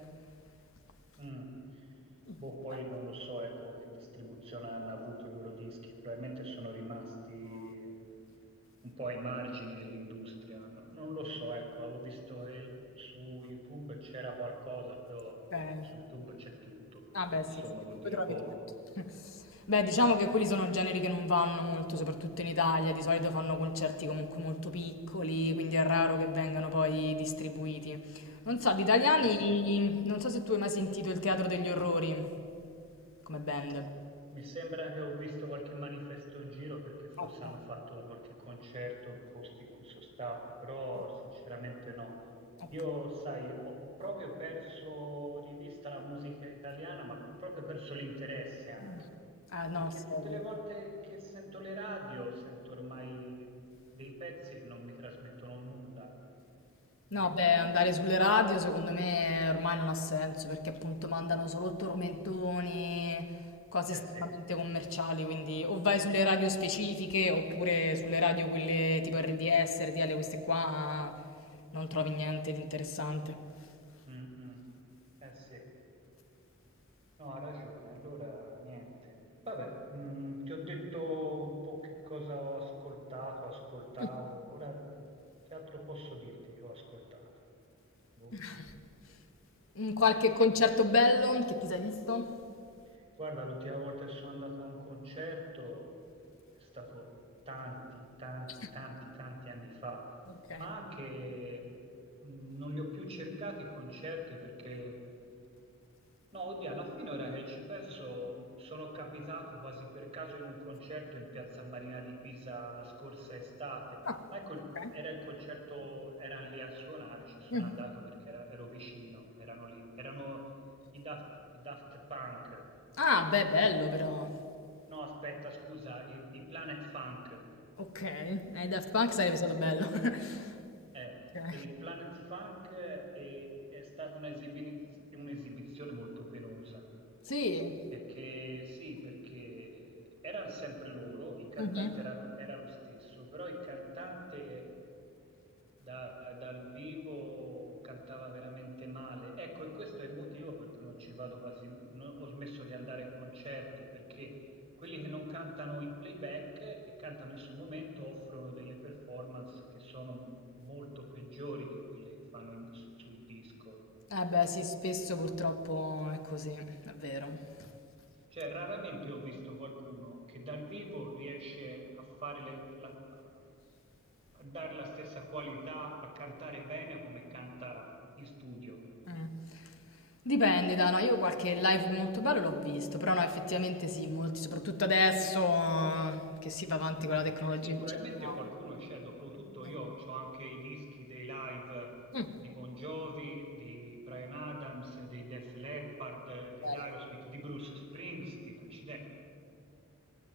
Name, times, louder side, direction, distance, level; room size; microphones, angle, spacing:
voice 1, 1.2-1.8 2.4-8.0 8.8-15.4 15.8-17.0 17.3-18.5 29.2-29.3 34.3-42.2 42.7-48.9 49.7-53.6 53.9-56.1 57.1-57.4 63.9-64.3 74.1-74.6 75.2-75.6 77.2-79.2 79.4-85.0 85.5-87.3 88.2-88.3 92.9-95.9 96.6-97.1 97.4-100.1 100.5-101.9 102.2-104.9 106.3-114.0 114.3-120.4 120.9-121.2 121.5-122.6 124.9-127.4 130.9-131.2 131.5-136.8 137.9-144.6 145.8-154.3 154.8-160.3 160.6-163.8 168.3-173.2 174.3-177.8 178.2-178.8 187.6-191.9 192.4-199.0, right 1 dB, 25° right, 5.2 m, -43 dB
voice 2, 15.5-15.9 17.1-17.5 18.1-18.3 19.0-19.4 19.7-32.3 33.3-33.9 37.2-37.5 42.6-42.7 48.9-49.0 49.5-50.4 57.1-63.3 63.7-71.2 71.7-73.4 84.0-84.1 88.3-88.7 89.7-92.4 100.5-100.6 114.1-114.2 114.8-114.9 117.5-117.7 123.0-124.4 127.8-130.6 131.3-131.6 137.3-137.7 141.6-142.0 164.1-167.4 179.1-179.6 180.2-187.8 188.2-188.4 192.1-192.3 196.6-196.8, left 3 dB, 65° left, 1.7 m, -31 dB
26.0 x 21.5 x 9.3 m
head